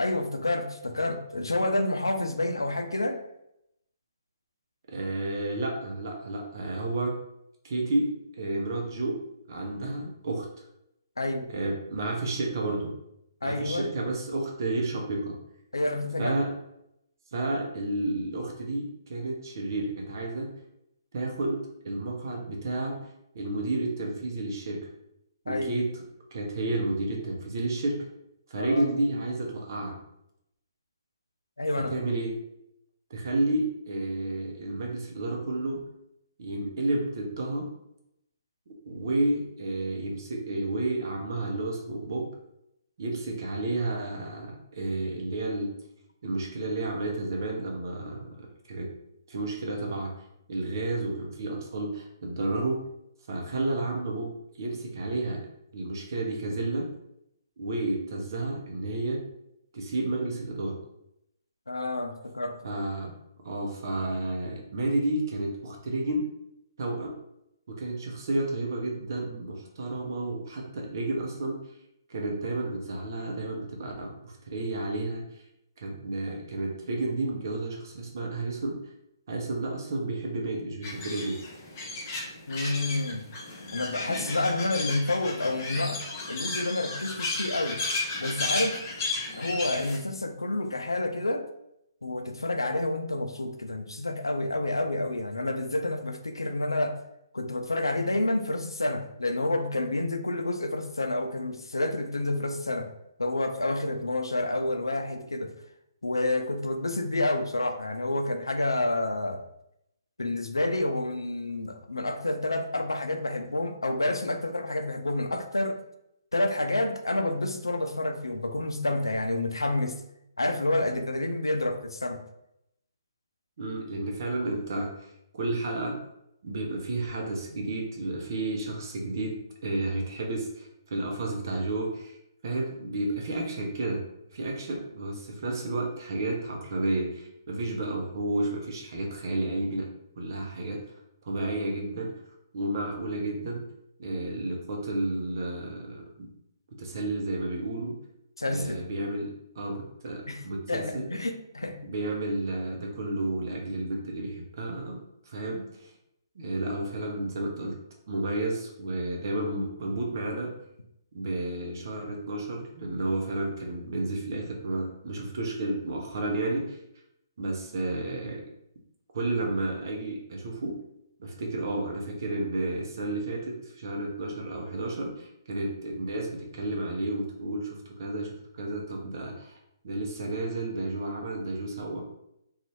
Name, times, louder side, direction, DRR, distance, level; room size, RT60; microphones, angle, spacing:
voice 1, 0.0-3.2 11.2-11.5 13.4-13.9 15.7-16.4 25.5-25.8 28.6-28.9 31.6-31.9 61.7-62.6 82.5-83.2 83.7-86.0 86.3-87.8 88.2-88.8 89.4-91.5 92.0-97.0 97.3-102.9 103.2-105.5 106.0-109.4 110.2-115.8 116.3-120.0 120.4-122.2 148.4-148.8 150.3-150.4 150.7-151.8, left 2 dB, 85° left, 6 dB, 0.4 m, -29 dB
voice 2, 4.9-7.1 7.6-8.1 8.4-9.2 9.5-10.5 11.5-12.9 13.4-15.4 16.2-16.5 17.3-20.5 21.1-21.6 21.8-23.0 23.3-24.8 25.5-26.0 26.3-28.0 28.5-30.0 31.9-32.4 33.1-35.8 36.4-37.7 38.9-42.3 43.0-45.7 46.2-48.9 49.3-50.1 50.5-52.8 53.3-54.3 54.6-55.4 55.7-56.9 57.6-59.2 59.7-60.8 62.6-63.1 63.4-66.3 66.8-67.1 67.7-71.6 72.1-75.2 75.8-78.8 79.3-81.4 123.6-125.1 125.3-126.0 126.4-132.2 132.4-134.1 134.3-139.9 140.2-140.8 141.2-142.1 142.5-143.6 144.0-146.3 146.8-147.9 148.5-151.1 151.8-155.9 156.4-157.8 158.1-160.5 161.1-166.8 167.4-168.4 169.1-170.8 171.2-179.5 179.8-182.0, right 2 dB, 55° right, 0 dB, 0.6 m, -31 dB
sound 1, 80.8-90.0, left 3 dB, 40° left, 0.7 m, -34 dB
2.6 x 2.3 x 3.1 m, 0.80 s
figure-of-eight pair, 135°, 2 cm